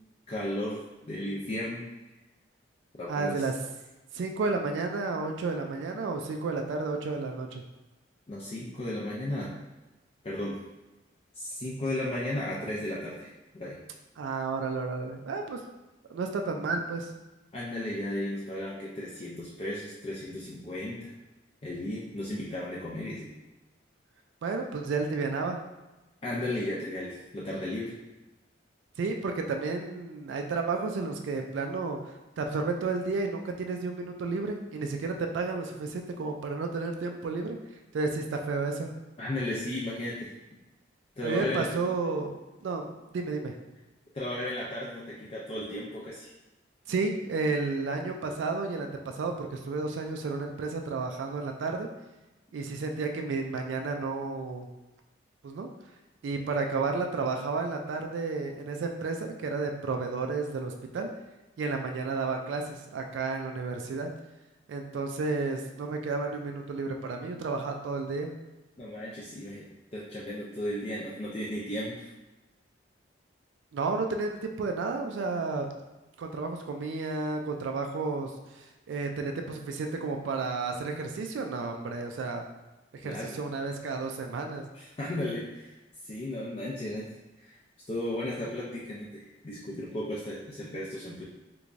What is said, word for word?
calor del infierno. La Ah, de pones, las cinco de la mañana a ocho de la mañana o cinco de la tarde a ocho de la noche. las cinco de la mañana, perdón, cinco de la mañana a tres de la tarde. Por ahí. Ah, órale, órale. Ah, pues no está tan mal, pues. Ándale, ya de ahí nos pagaban que trescientos pesos, trescientos cincuenta el día. Nos invitaban de comer y así. Bueno, pues ya él ganaba. Ándale, ya tenía el- la tarde libre. Sí, porque también hay trabajos en los que de plano te absorben todo el día y nunca tienes ni un minuto libre y ni siquiera te pagan lo suficiente como para no tener tiempo libre. Entonces sí está feo eso. Ándale, sí, imagínate. A mí me Trabajar en, pasó... No, dime, dime. trabajar en la tarde no te quita todo el tiempo casi. Sí, el año pasado y el antepasado, porque estuve dos años en una empresa trabajando en la tarde y sí sentía que mi mañana no, pues no. Y para acabarla trabajaba en la tarde en esa empresa que era de proveedores del hospital y en la mañana daba clases acá en la universidad. Entonces no me quedaba ni un minuto libre para mí, yo trabajaba todo el día. No manches, sí, me estás chambeando todo el día, no, no tienes ni tiempo. No, no tenía tiempo de nada, o sea, con trabajos comía, con trabajos eh, tenía tiempo suficiente como para hacer ejercicio, no, hombre, o sea, ejercicio Claro. una vez cada dos semanas. Ándale. Sí, no manches. Estuvo buena esta plática, ¿no? De discutir un poco este, acerca de estos empleos.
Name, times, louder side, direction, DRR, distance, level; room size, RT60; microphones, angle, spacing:
voice 1, 0.3-1.8 3.0-3.3 8.3-9.5 10.2-10.6 11.3-13.8 17.5-21.1 21.6-23.3 26.2-28.0 39.2-40.3 41.2-41.7 44.1-46.3 68.8-69.7 69.9-72.1 83.0-83.4 84.7-85.8 86.0-87.1 87.4-87.6 87.9-91.2, left 1 dB, 30° left, -6 dB, 0.4 m, -35 dB
voice 2, 3.1-3.5 4.1-7.6 14.2-15.6 16.1-17.1 24.4-25.6 29.0-37.6 37.9-38.9 41.2-42.3 42.6-43.5 46.9-51.9 52.5-54.7 55.4-55.7 56.2-61.1 61.6-64.1 64.7-68.3 73.7-75.7 76.2-82.5 82.9-84.6, right 3 dB, 75° right, 4 dB, 0.3 m, -32 dB
3.4 x 3.1 x 2.5 m, 1.1 s
head